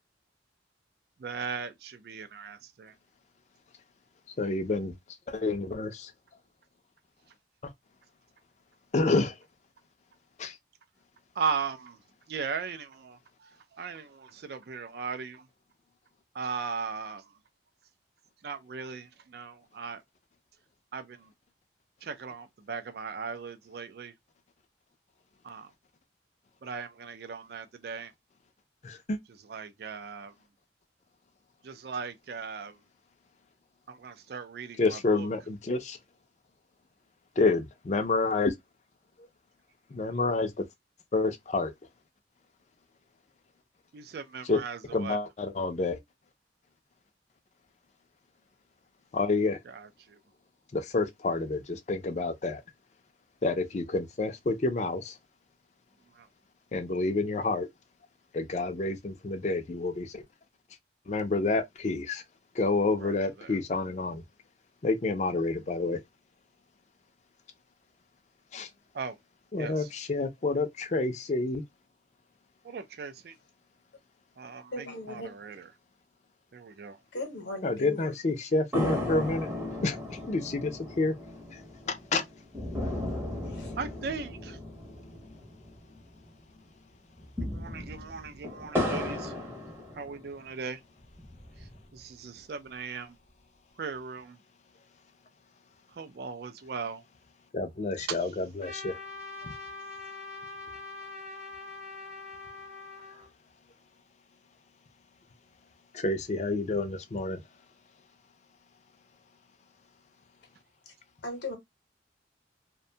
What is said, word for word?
That should be interesting. So you've been studying verse. um. Yeah, I ain't even. I ain't even want to sit up here and lie to you. Um. Not really. No. I. I've been checking off the back of my eyelids lately. Um. But I am gonna get on that today. Just like. Uh, just like. Uh, I'm gonna start reading. Just remember, just, dude, memorize, memorize the first part. You said memorize just the what? That all day. Oh yeah. Got you. The first part of it. Just think about that. That if you confess with your mouth and believe in your heart that God raised him from the dead, you will be saved. Remember that piece. Go over that piece on and on. Make me a moderator, by the way. Oh, what yes. up, Chef? What up, Tracy? What up, Tracy? Uh, make a moderator. There we go. Good morning. Oh, didn't I see Chef in there for a minute? Did she disappear? I think. Good morning, good morning, good morning, ladies. How we doing today? This is the seven a.m. prayer room. Hope all is well. God bless y'all. God bless you. Tracy, how you doing this morning? I'm doing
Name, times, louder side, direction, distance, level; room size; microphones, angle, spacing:
voice 1, 1.2-2.9 11.4-12.0 12.3-15.5 16.3-17.4 18.4-20.0 20.9-21.3 22.0-24.1 25.4-25.7 26.6-28.1 29.5-30.3 31.6-32.8 33.9-35.3 43.9-45.2 49.7-50.2 56.1-56.3 63.0-63.1 63.4-63.6 68.9-69.2 69.6-69.9 72.6-73.4 74.4-75.7 76.5-77.0 83.8-84.6 87.4-89.3 89.9-90.8 91.6-93.2 93.8-94.4 95.9-97.0 98.1-98.2, right 5 dB, 60° right, 0.4 m, -38 dB
voice 2, 4.4-5.0 5.3-6.1 7.6-7.7 8.9-9.4 10.4-10.6 28.8-29.2 34.8-36.0 37.4-38.5 39.2-39.3 39.9-40.6 41.1-41.7 44.4-44.6 44.9-46.0 49.1-49.6 50.7-52.6 53.4-55.2 56.7-57.7 58.3-60.2 61.1-62.2 62.5-64.2 64.8-66.0 68.5-68.7 69.5-71.6 77.6-79.5 79.8-81.1 81.5-81.6 81.9-82.2 82.8-82.9 97.5-99.0 99.4-99.5 105.9-107.4, left 3 dB, 40° left, 0.4 m, -29 dB
voice 3, 74.7-75.3 77.1-78.1 83.5-83.7 111.2-111.6, left 2 dB, 80° left, 0.8 m, -37 dB
sound 1, 78.7-86.3 86.6-86.7 87.1-90.5 91.0-92.0, left 1 dB, 15° right, 0.7 m, -36 dB
Trumpet, 98.6-103.3, left 3 dB, 40° right, 0.8 m, -43 dB
2.5 x 2.2 x 2.6 m
head